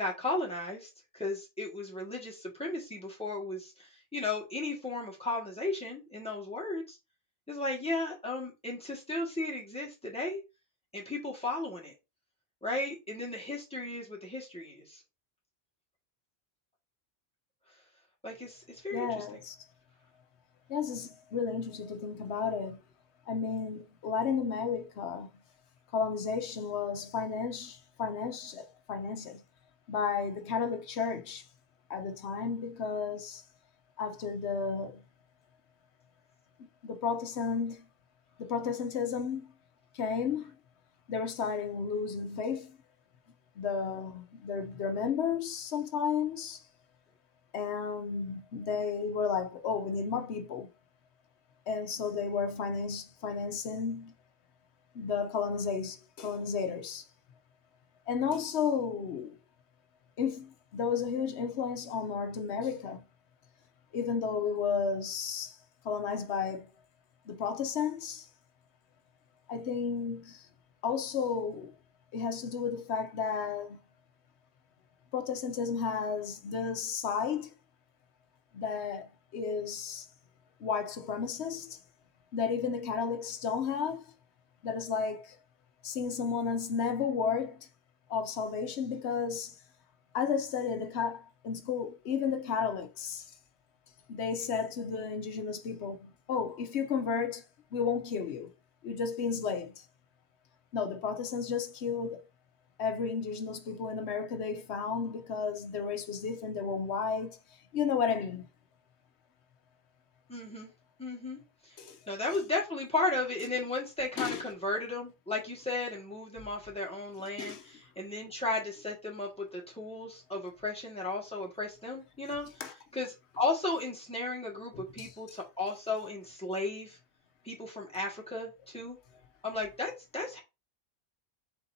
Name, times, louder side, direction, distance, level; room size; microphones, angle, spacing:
voice 1, 0.0-7.0 7.5-10.4 10.9-11.9 12.6-15.0 18.2-19.2 110.3-110.7 111.0-111.8 112.1-122.5 122.9-127.0 127.4-129.0 129.4-130.4, left 2 dB, 5° left, 1.6 m, -35 dB
voice 2, 18.9-19.6 20.7-22.8 23.3-25.3 25.9-29.4 29.9-31.5 31.9-33.4 34.0-35.0 36.8-37.9 38.4-39.5 39.9-40.5 41.1-42.7 43.6-46.6 47.5-50.7 51.7-54.1 54.9-57.0 58.1-59.4 60.2-63.0 63.9-65.6 65.8-66.7 67.3-68.3 69.5-70.5 70.8-71.7 72.1-73.8 75.1-77.5 78.5-80.1 80.6-81.8 82.3-84.0 84.6-85.4 85.8-87.7 88.1-89.6 90.1-93.3 94.1-97.4 97.7-98.5 98.8-99.9 100.7-102.2 102.8-107.4 107.7-108.5 111.8-112.0 112.3-112.4 114.2-114.4 117.4-117.6 122.6-122.7 124.7-125.1, left 6 dB, 90° left, 1.0 m, -33 dB
4.4 x 4.1 x 2.6 m
omnidirectional pair, 1.1 m